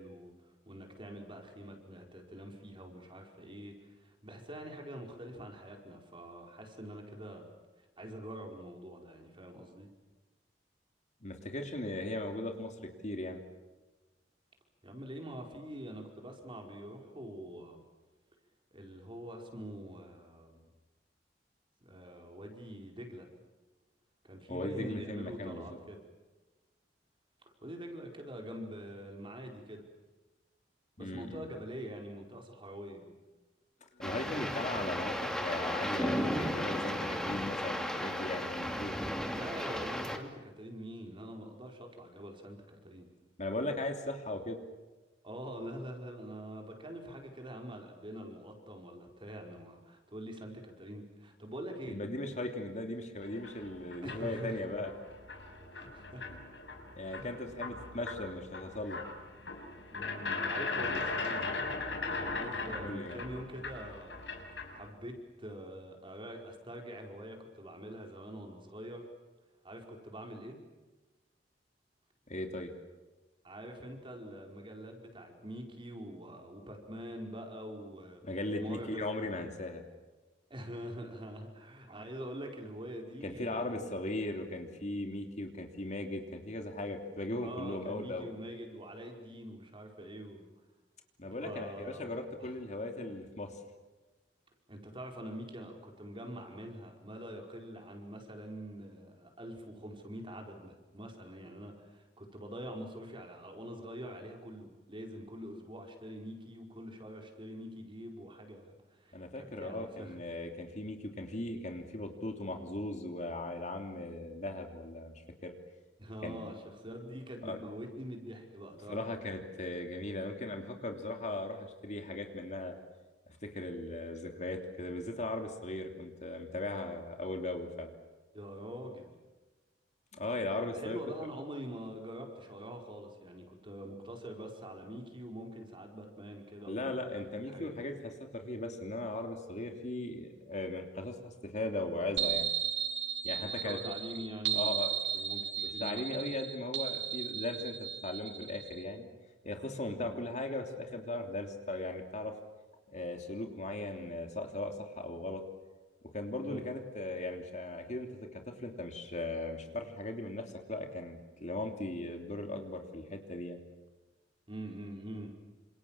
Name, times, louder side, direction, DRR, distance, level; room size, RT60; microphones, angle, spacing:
voice 1, 0.0-7.5 7.8-9.9 14.8-17.8 18.7-20.6 21.8-23.3 24.2-26.1 27.6-29.9 31.0-33.1 39.3-43.1 45.2-52.0 54.0-54.6 55.7-56.4 57.0-57.3 57.6-57.8 59.9-61.4 62.3-64.2 64.7-69.1 69.6-70.6 73.4-78.2 78.5-79.5 80.5-84.0 87.4-90.5 91.4-92.6 94.7-109.2 109.6-110.2 116.0-119.0 128.3-129.2 130.7-137.0 137.5-137.9 143.4-144.9 145.1-146.2 150.1-150.2 156.4-156.7 164.5-165.3, equal, 30° right, 3 dB, 4.9 m, -45 dB
voice 2, 11.2-12.8 13.0-13.4 24.5-25.6 31.0-31.5 34.0-39.0 43.4-44.6 51.9-54.9 56.9-59.0 62.8-63.2 72.3-72.7 78.2-79.8 83.2-88.3 91.2-93.6 109.1-115.1 115.4-115.6 116.2-116.4 117.4-117.6 118.9-122.8 123.3-127.9 130.1-131.0 136.7-137.9 138.3-142.5 143.2-143.9 144.5-144.9 145.6-149.1 149.4-152.3 152.9-155.4 156.1-163.6, left 2 dB, 40° left, 5 dB, 3.2 m, -38 dB
sound 1, 34.0-40.2, equal, 5° left, 2.7 m, -35 dB
sound 2, 53.2-64.9, left 3 dB, 85° left, 6.1 m, -39 dB
sound 3, 142.2-148.8, right 10 dB, 80° right, 2.7 m, -35 dB
29.0 x 27.0 x 7.4 m, 1.2 s
head